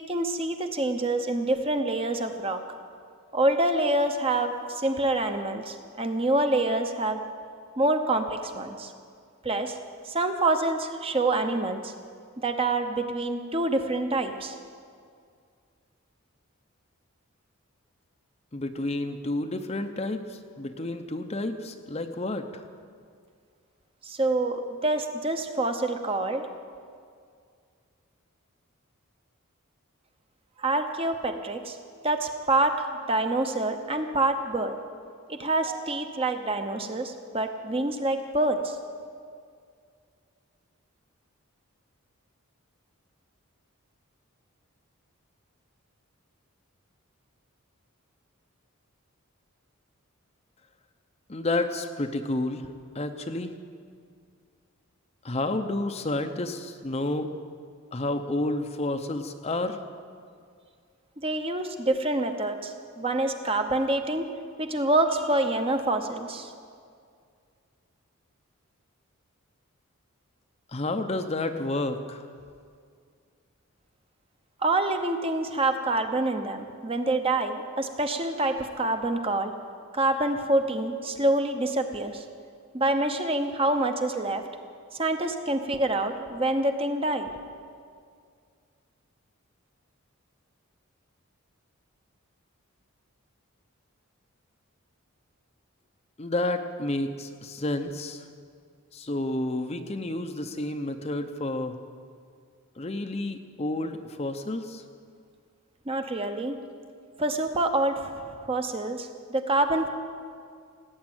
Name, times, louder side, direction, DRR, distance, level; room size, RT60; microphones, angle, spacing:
voice 1, 0.0-2.6 3.3-7.2 7.8-8.9 9.4-9.8 10.0-11.9 12.4-14.6 24.0-26.5 30.6-31.8 32.0-34.8 35.3-38.8 61.2-64.3 64.6-66.5 74.6-79.5 79.9-82.2 82.7-84.4 85.0-87.3 105.9-106.6 107.2-109.9, right 2 dB, 25° right, 6 dB, 0.9 m, -26 dB
voice 2, 18.5-22.6 51.3-52.7 52.9-53.5 55.2-57.3 57.9-59.8 70.7-72.2 96.2-98.2 98.9-101.8 102.8-104.8, left 2 dB, 30° left, 7 dB, 0.7 m, -30 dB
18.0 x 8.8 x 8.9 m, 2.2 s
head